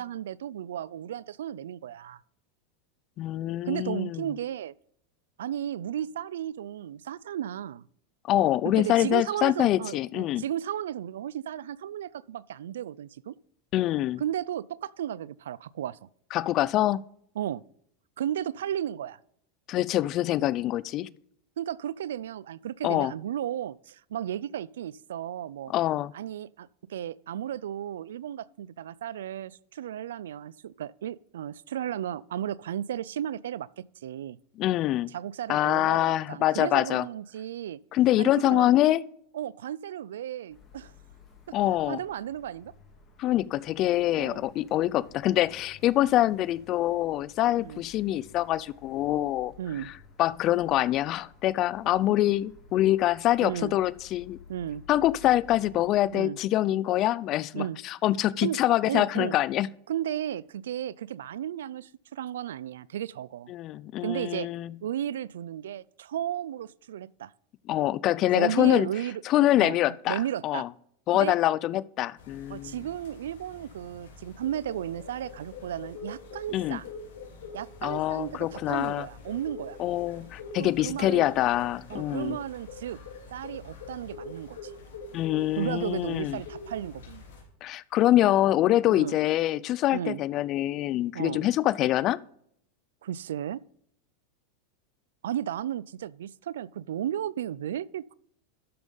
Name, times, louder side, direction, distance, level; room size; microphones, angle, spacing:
voice 1, 0.0-2.2 3.7-4.7 5.4-7.9 8.8-13.3 14.2-16.0 17.4-17.6 18.2-19.2 21.6-25.7 26.1-34.4 35.1-37.8 38.2-38.7 39.3-40.9 41.9-42.7 44.2-44.5 47.6-47.8 49.6-49.9 53.4-53.7 54.5-54.8 56.1-56.4 57.5-57.8 58.4-58.6 58.9-59.4 59.9-63.5 64.0-64.5 64.8-67.3 68.3-69.2 69.6-69.8 70.1-70.7 71.1-71.3 72.5-76.9 77.5-79.8 80.6-81.3 81.9-83.0 83.3-84.7 85.6-87.2 88.9-89.2 89.9-90.2 91.1-91.4 93.0-93.6 95.2-98.1, right 10 dB, 90° right, 0.3 m, -34 dB
voice 2, 3.2-4.2 8.3-10.4 13.7-14.2 16.3-17.0 19.7-21.1 22.8-23.1 25.7-26.1 34.6-35.1 35.5-37.1 37.9-39.0 41.5-42.0 43.2-49.5 49.8-49.9 50.2-54.4 54.9-59.7 63.5-64.7 67.7-68.9 69.3-70.7 71.1-72.7 76.5-76.8 77.8-79.1 79.8-82.4 85.1-86.4 87.6-92.2, left 14 dB, 40° left, 0.4 m, -25 dB
sound 1, 40.5-56.1, left 6 dB, 25° left, 2.7 m, -54 dB
sound 2, 72.2-87.4, left 3 dB, 80° left, 3.7 m, -45 dB
12.5 x 5.2 x 5.5 m
supercardioid pair, 130°, 0 cm